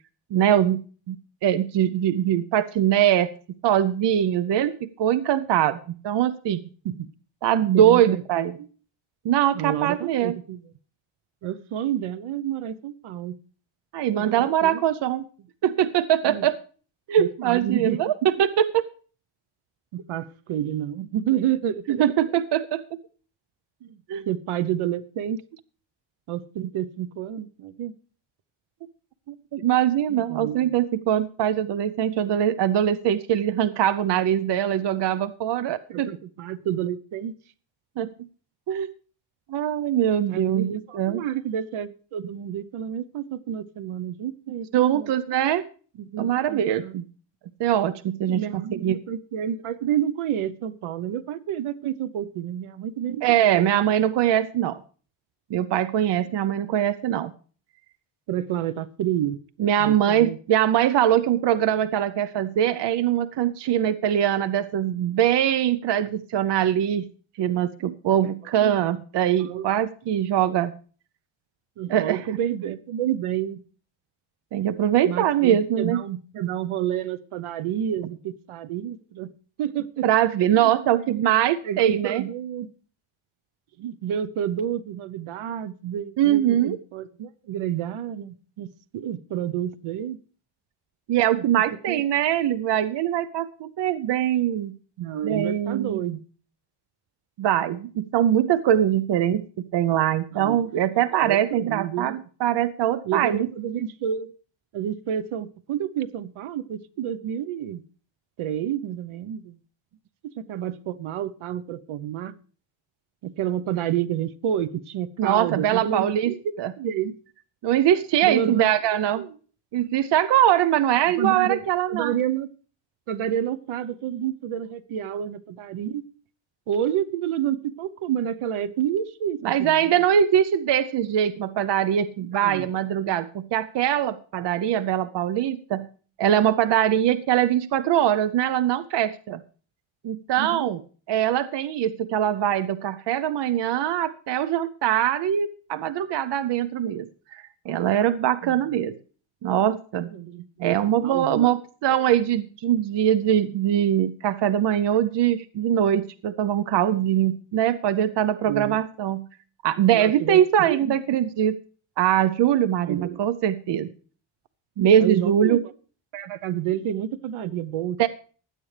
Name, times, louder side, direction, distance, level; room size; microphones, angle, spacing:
voice 1, 0.3-1.2 1.4-3.3 3.6-6.6 7.4-8.6 9.2-10.3 13.9-15.2 15.6-16.6 17.1-18.8 21.9-22.8 24.1-24.2 29.3-36.1 38.0-38.1 38.7-38.9 39.5-41.2 44.7-45.6 46.2-47.0 47.6-49.0 53.2-54.8 55.5-57.3 59.6-67.1 67.4-70.7 71.9-72.2 74.5-76.0 80.0-82.2 86.2-86.8 91.1-94.8 95.2-96.0 97.4-103.5 115.2-116.3 116.6-116.7 117.6-119.2 119.7-122.1 129.4-135.9 136.2-139.4 140.0-140.8 141.1-148.9 149.4-150.1 150.6-159.3 159.6-161.6 162.0-163.9 164.8-165.6 168.0-168.1, right 10 dB, 60° right, 0.7 m, -22 dB
voice 2, 7.7-8.2 8.6-8.7 9.5-10.6 11.4-13.4 14.1-14.8 16.3-16.5 17.2-18.0 19.9-22.0 23.8-24.0 24.3-25.4 26.3-27.9 30.1-30.7 35.9-37.3 40.3-45.1 46.0-47.0 48.3-53.7 58.3-59.4 59.8-60.4 68.6-69.0 69.4-69.7 71.8-73.6 75.0-79.3 79.6-80.0 80.5-80.7 81.0-81.1 81.6-82.7 83.8-90.2 91.4-91.5 91.9-92.0 95.0-96.2 100.3-100.6 100.9-102.2 103.0-104.3 104.7-107.8 108.4-109.6 110.2-112.3 113.2-117.2 118.2-118.7 119.2-119.3 121.1-121.6 121.9-122.5 123.1-126.1 126.7-129.9 132.3-132.7 140.4-140.6 148.4-148.6 150.0-151.5 158.5-158.8 159.9-160.9 162.9-163.2 165.0-165.7 166.1-168.0, right 10 dB, 80° right, 0.9 m, -29 dB
16.0 x 10.5 x 3.3 m
wide cardioid pair, 170°, 49 cm